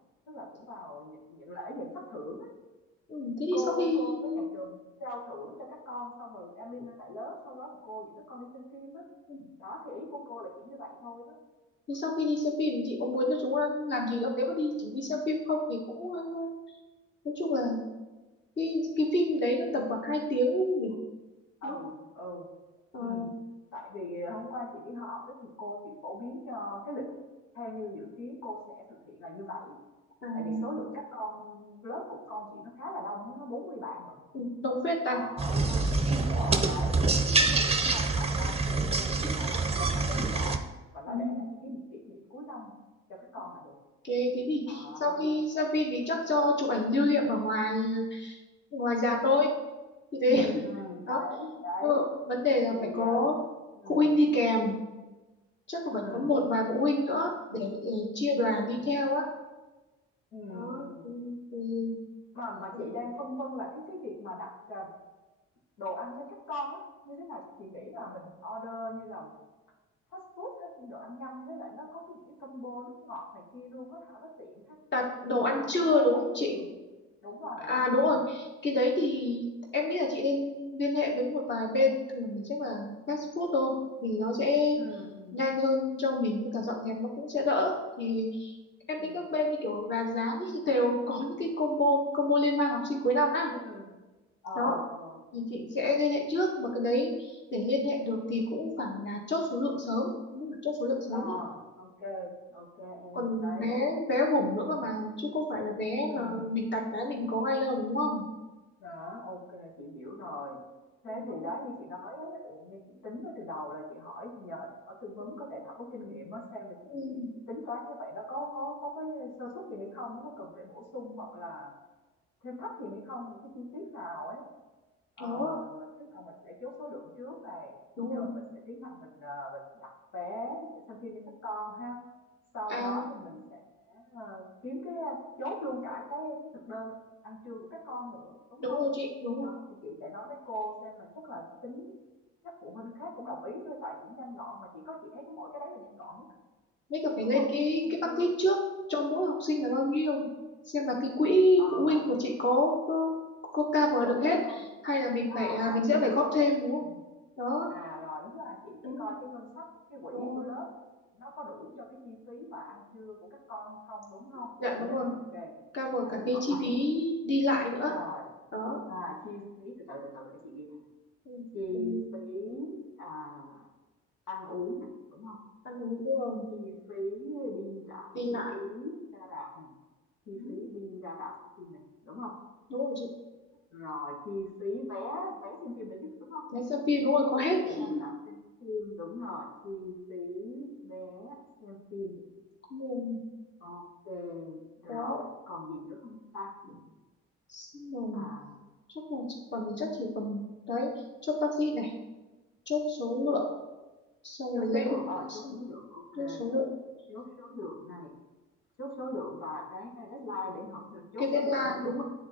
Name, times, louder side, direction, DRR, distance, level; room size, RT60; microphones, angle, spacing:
voice 1, 0.3-2.5 3.5-9.1 9.6-11.3 21.6-22.5 23.0-23.3 23.7-27.1 27.5-29.7 30.3-34.2 35.1-37.0 37.4-40.6 40.9-42.7 43.1-43.7 44.6-45.4 50.3-52.0 52.7-53.3 53.8-54.1 55.9-56.3 58.6-58.9 60.3-61.1 62.3-64.9 65.8-66.8 67.0-69.3 70.1-74.8 75.4-76.8 77.2-78.1 84.8-85.4 88.8-89.2 93.6-94.0 94.4-95.2 95.5-95.8 101.1-103.7 104.6-104.8 106.1-106.5 108.8-110.6 111.0-121.7 122.4-124.4 125.2-127.8 128.1-132.0 132.5-136.9 137.2-138.8 139.4-141.9 142.4-146.3 147.2-147.5 147.8-148.3 151.6-152.0 153.9-154.6 155.3-156.4 156.8-157.0 157.7-160.7 161.1-165.5 166.0-166.8 167.9-168.3 168.9-170.8 171.5-173.7 174.3-175.4 176.5-179.7 180.3-182.3 183.7-186.4 187.3-192.2 193.6-196.5 198.1-198.6 204.5-206.5 207.1-208.1 208.8-212.0, left 1 dB, 70° left, -3 dB, 1.4 m, -40 dB
voice 2, 3.1-4.4 9.3-9.4 11.9-16.5 17.4-17.8 18.6-20.9 21.6-21.8 22.9-23.3 30.2-30.7 34.3-35.2 35.7-36.2 41.1-41.4 44.0-48.4 48.7-49.5 50.1-50.5 51.1-51.2 51.8-53.4 53.9-54.8 55.7-59.3 60.5-61.9 62.7-62.8 74.9-76.5 77.6-79.5 79.7-83.7 84.0-84.8 85.3-88.6 88.9-93.5 94.6-94.8 95.3-101.3 103.1-108.2 111.1-111.3 116.9-117.3 125.2-125.6 128.0-128.3 132.7-133.1 138.6-139.5 146.9-148.6 148.9-150.3 150.7-153.1 153.5-154.4 154.8-156.9 157.4-157.7 158.8-159.1 160.1-160.4 164.6-165.1 165.7-167.9 168.5-168.8 171.3-171.5 171.7-172.0 175.7-176.5 178.2-178.5 180.4-180.6 182.7-183.1 186.5-188.0 192.7-193.2 194.9-195.2 197.5-198.3 199.1-199.3 199.5-200.9 201.4-201.9 202.7-203.4 204.2-205.0 205.3-205.6 206.2-206.7 211.2-212.0, left 2 dB, 35° left, -2 dB, 1.6 m, -29 dB
sound 1, 35.4-40.6, right 3 dB, 20° right, 0.7 m, -26 dB
9.7 x 3.8 x 2.9 m, 1.1 s
hypercardioid pair, 45°, 33 cm